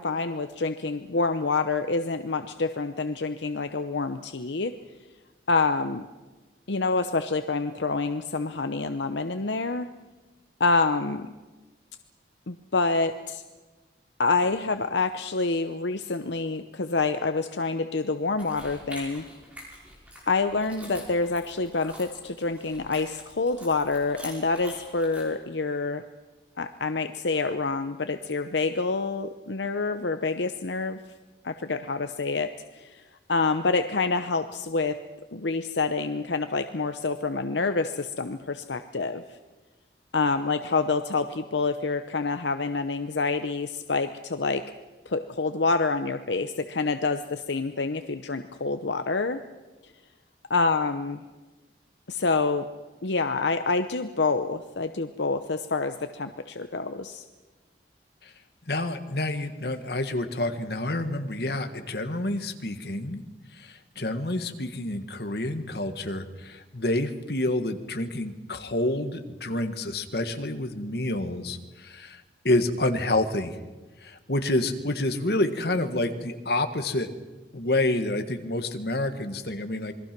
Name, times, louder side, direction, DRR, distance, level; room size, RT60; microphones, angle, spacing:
voice 1, 0.0-4.7 5.5-6.0 6.7-9.9 10.6-11.3 12.5-13.4 14.2-19.2 20.3-26.0 26.6-31.0 31.4-33.0 33.3-35.0 35.3-39.2 40.1-44.6 45.1-49.4 50.5-51.2 52.1-52.6 53.0-57.2, left 3 dB, 80° left, 9 dB, 0.9 m, -27 dB
sound 1, 18.4-25.2, equal, 10° right, 5.6 m, -46 dB
voice 2, 58.7-63.2 63.5-73.6 74.0-77.1 77.5-79.9, left 1 dB, 60° left, 8 dB, 1.7 m, -28 dB
27.5 x 21.5 x 6.1 m, 1.2 s
head